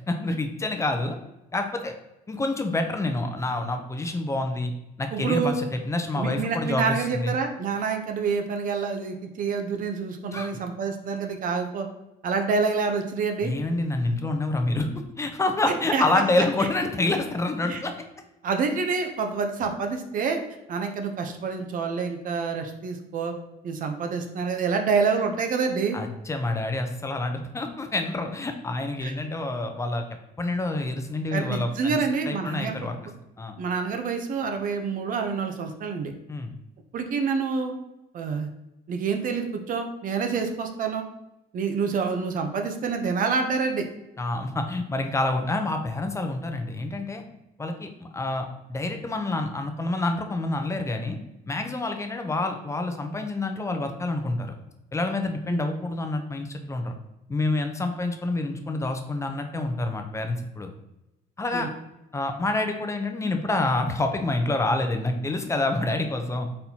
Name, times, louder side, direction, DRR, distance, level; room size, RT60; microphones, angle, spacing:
voice 1, 0.1-1.2 1.5-1.9 2.3-4.7 5.0-7.3 10.3-10.5 13.4-14.9 15.2-18.0 25.9-30.0 30.4-32.0 32.3-33.0 33.4-33.6 36.3-36.5 44.2-47.2 47.6-51.2 51.5-54.5 54.9-56.9 57.3-60.7 61.4-61.7 62.1-66.5, left 2 dB, 15° left, 5 dB, 0.6 m, -27 dB
voice 2, 5.1-5.6 6.2-11.9 12.2-13.5 15.7-16.0 16.4-16.7 17.7-17.8 18.4-20.4 20.7-23.3 23.6-26.0 29.0-29.1 31.3-32.7 33.0-33.1 33.6-36.1 36.9-37.7 38.1-38.5 38.9-41.0 41.5-43.8 55.5-55.6 61.5-61.7, right 5 dB, 55° right, 5 dB, 0.7 m, -27 dB
4.3 x 3.9 x 2.8 m, 0.93 s
cardioid pair, 110°, 17 cm